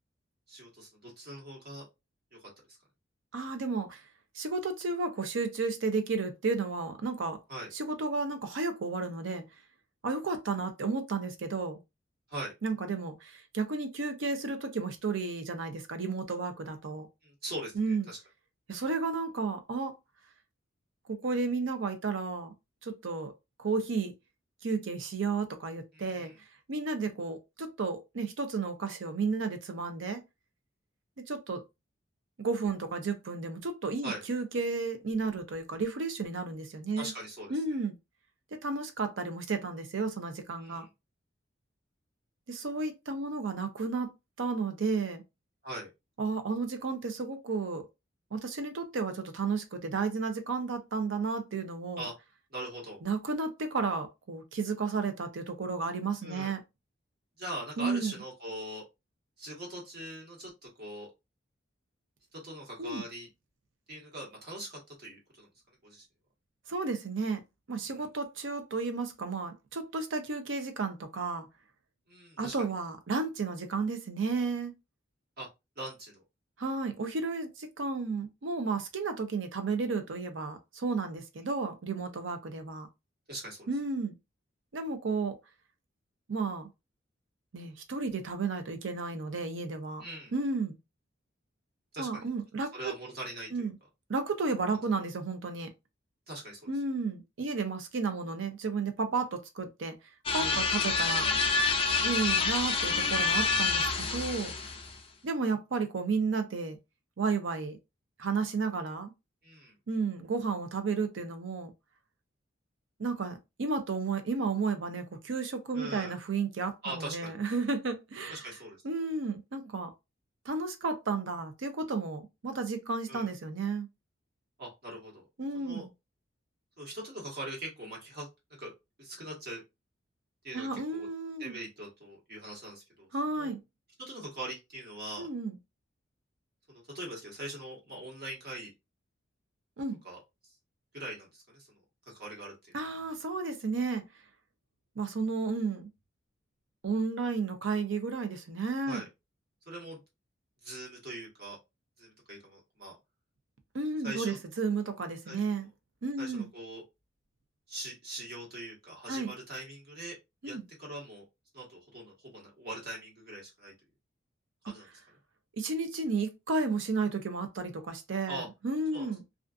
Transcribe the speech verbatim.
仕事するどちらの方が良かったですかね？ああ、でも、仕事中はこう集中してできるっていうのは、なんかはい。仕事がなんか早く終わるので、あ、良かったなって思ったんですけど、はい。なんかでも、逆に休憩する時も一人じゃないですか、リモートワークだと。うん、そうですね、うん。確かに。や、それがなんか、あ、ここでみんながいたら、ちょっとコーヒー休憩しようとか言っうて、ん。みんなでこう、ちょっとね、一つのお菓子をみんなでつまんで、で、ちょっとごふんとかじゅっぷんでもちょっといはい。い休憩になるというか、リフレッシュになるんですよね。確かにそうですね。うん。で、楽しかったりもしてたんですよ、その時間が。うん。で、そういったものがなくなったので、はい。ああ、あの時間ってすごく、私にとってはちょっと楽しくて大事な時間だったんだなっていうのを、あ、なるほど。亡くなってからこう気づかされたっていうところがありますうん。ね。じゃあ、なんかある種うん。のこう、仕事中のちょっとこう、人との関うん。わりっていうのが、ま、楽しかったということなんですかね？ご自身は。そうですね。ま、仕うん。事中と言いますか、まあ、ちょっとした休憩時間とか、うん、あ確かに。とはランチの時間ですね。あ、ランチの。はい。お昼時間も、まあ、好きな時に食べれるといえばそうなんですけど、リモートワークでは。確かにそうですね。うん。でもこう、まあ、ね、一人で食べないといけないので、家では。うん、うん。まあ、確かに。うん、楽ちょっとそれは物足りないうん。というか、楽といえば楽なんですよ、ほんとに。確かにそううですよね。ん。家で、ま、好きなものね、自分でパパッと作って、パッと食べたらいいなっていうところもあったんですけど、でもやっぱりこうみんなでワイワイ話しながら、うん、うん、ご飯を食べるっていうのも、なんか今と思え今思えばね、こう給食みたいなうん。雰囲気あったあ、ので、確かに。確かにそうですね。うん、なんか楽しかったんだっていうこともまた実感しうん。たんですよね。あ、なるほど。うん。その、そう、人との関わりが結構、ま、きはなんか薄くなっちゃうっていうのがあ、う結構デーん。メリットだという話なんですけど、その、はい。人との関わりっていうのは、うんうん。その、例えばですけど、最初の、ま、オンライン会議うん。とかぐらいなんですかね、その関わりがあるっていうのは。ああ、そうですね。ま、その、うん、オンラインの会議ぐらいですね。はい。それも Zoom というか、Zoom とかいうか、ままあ、うん、最初そうです。Zoom とかですね。最初の最初のうん。こう、し始業というか、始はい。まるタイミングでうん。やってからも、その後ほとんどほぼな終わるタイミングぐらいしかないという感あ、じなんですかね？いちにちにいっかいもしない時もあったりとかして、ああ、うそうなんです。ん。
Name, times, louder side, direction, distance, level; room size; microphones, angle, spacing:
voice 1, 0.5-1.9 2.4-2.5 7.5-7.7 12.3-12.5 17.2-18.2 25.9-26.4 34.0-34.2 37.0-37.5 40.6-40.9 45.6-45.9 52.0-52.1 52.5-53.0 56.2-56.5 57.4-58.8 59.4-61.1 62.3-63.3 63.9-65.5 65.8-66.1 72.1-72.5 75.4-75.5 75.8-76.2 83.3-83.7 90.0-90.3 91.9-92.3 92.7-93.7 96.3-96.7 100.4-100.7 109.4-109.7 115.7-116.2 116.8-117.3 118.3-118.8 123.1-123.3 124.6-125.2 125.5-125.8 126.8-128.3 128.6-128.7 129.0-129.6 130.4-130.7 130.9-131.1 131.4-133.1 133.3-133.5 134.0-135.3 136.7-138.7 140.0-140.2 140.9-141.8 142.1-142.7 148.9-149.1 149.7-150.0 150.6-151.6 152.0-152.9 154.0-154.4 155.3-155.6 156.2-156.8 157.7-160.1 160.4-161.2 161.5-163.7 164.7-164.9 168.3-168.5 168.9-169.1, right 1 dB, 55° right, 1.2 m, -42 dB
voice 2, 3.3-4.0 4.3-7.4 7.7-9.4 10.0-11.8 12.6-17.1 17.7-18.1 18.7-19.9 21.1-22.5 22.8-23.3 23.6-24.1 24.6-26.3 26.7-30.2 31.3-31.6 32.4-37.1 37.5-38.0 38.5-40.9 42.5-44.1 44.4-45.2 46.2-47.9 48.3-52.1 53.0-56.6 57.8-58.1 62.8-63.0 66.7-67.4 67.7-71.5 72.4-74.7 76.6-82.9 83.7-84.2 84.7-85.4 86.3-86.7 87.5-90.0 90.3-90.8 92.0-92.9 93.5-93.8 94.1-95.7 96.7-99.9 100.3-101.3 102.0-103.8 104.1-104.5 105.2-106.8 107.2-107.8 108.2-109.1 109.9-111.7 113.0-118.5 118.8-119.9 120.4-123.9 125.4-125.9 130.5-131.6 133.1-133.6 135.2-135.6 139.8-140.0 142.7-144.0 145.0-145.9 146.8-149.0 153.7-155.7 156.0-156.5 159.1-159.3 160.4-160.6 164.6-164.7 165.6-169.2, right 4 dB, 75° right, 0.5 m, -32 dB
sound 1, 100.3-105.0, left 4 dB, 30° left, 0.4 m, -28 dB
2.5 x 2.4 x 2.3 m
head